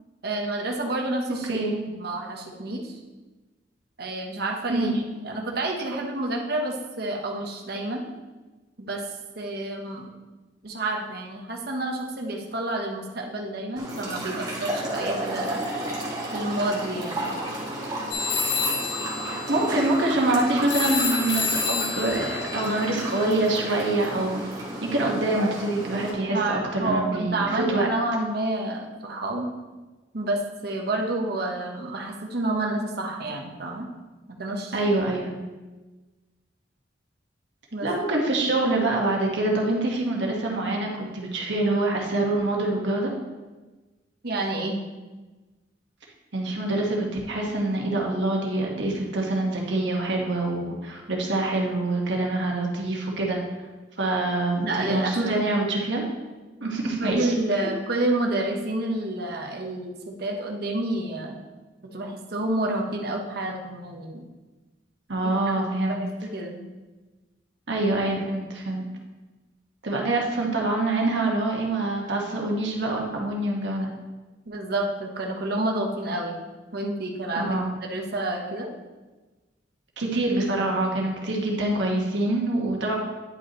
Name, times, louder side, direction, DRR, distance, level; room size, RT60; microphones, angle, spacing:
voice 1, 0.2-3.0 4.0-4.9 5.2-8.0 8.8-9.0 9.3-10.1 10.6-15.7 16.3-17.3 26.3-29.5 30.1-33.9 34.4-34.8 37.7-37.9 44.2-44.8 54.6-55.3 57.0-61.4 61.9-64.2 65.7-66.6 74.5-76.4 76.7-77.6 77.9-78.7, right 2 dB, 55° right, 1 dB, 1.1 m, -29 dB
sound 1, 13.8-26.1, right 1 dB, 20° right, 1.7 m, -33 dB
sound 2, 18.1-23.6, left 5 dB, 70° left, 1.1 m, -29 dB
voice 2, 19.3-24.4 24.8-27.9 34.7-35.3 37.8-43.1 46.3-53.4 54.0-56.0 56.6-57.3 65.1-66.0 67.7-68.8 69.8-73.9 77.3-77.7 80.0-82.9, right 2 dB, 75° right, -1 dB, 1.5 m, -25 dB
10.5 x 5.4 x 3.1 m, 1.2 s
head